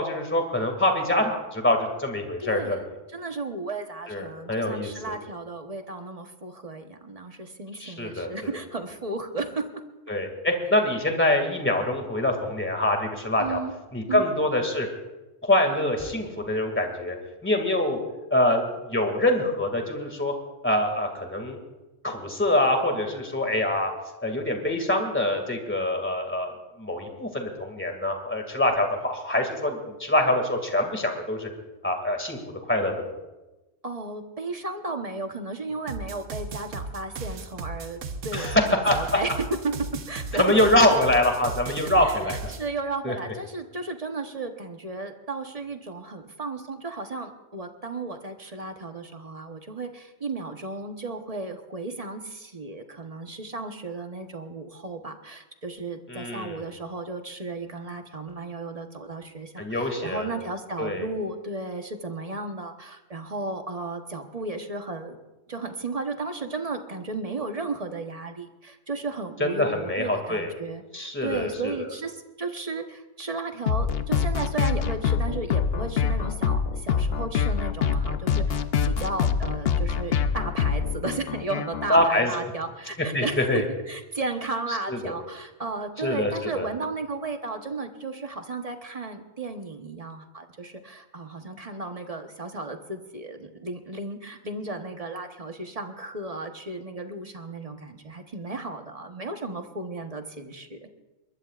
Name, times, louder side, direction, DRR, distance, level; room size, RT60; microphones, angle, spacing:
voice 1, 0.0-2.8 4.1-5.2 7.8-8.3 10.1-13.6 13.9-14.9 15.4-17.2 17.4-18.0 18.3-20.3 20.6-21.6 22.0-23.9 24.2-26.5 26.8-31.5 31.8-32.4 32.7-33.0 38.3-39.0 40.4-42.3 43.0-43.1 56.1-56.6 59.6-60.3 60.8-61.1 69.4-70.5 70.9-71.9 81.9-82.3 83.1-83.6 84.7-85.1 86.0-86.7, left 1 dB, 10° left, 3 dB, 2.2 m, -24 dB
voice 2, 2.4-2.8 3.1-9.8 10.9-11.0 13.4-13.7 14.1-14.2 33.8-40.9 41.7-65.2 65.5-100.9, right 3 dB, 30° right, 5 dB, 1.2 m, -34 dB
sound 1, 35.9-42.7, right 4 dB, 75° right, 1.3 m, -36 dB
sound 2, 73.7-82.0, left 7 dB, 55° left, 0.9 m, -25 dB
23.5 x 21.5 x 2.5 m, 1.1 s
omnidirectional pair, 1.3 m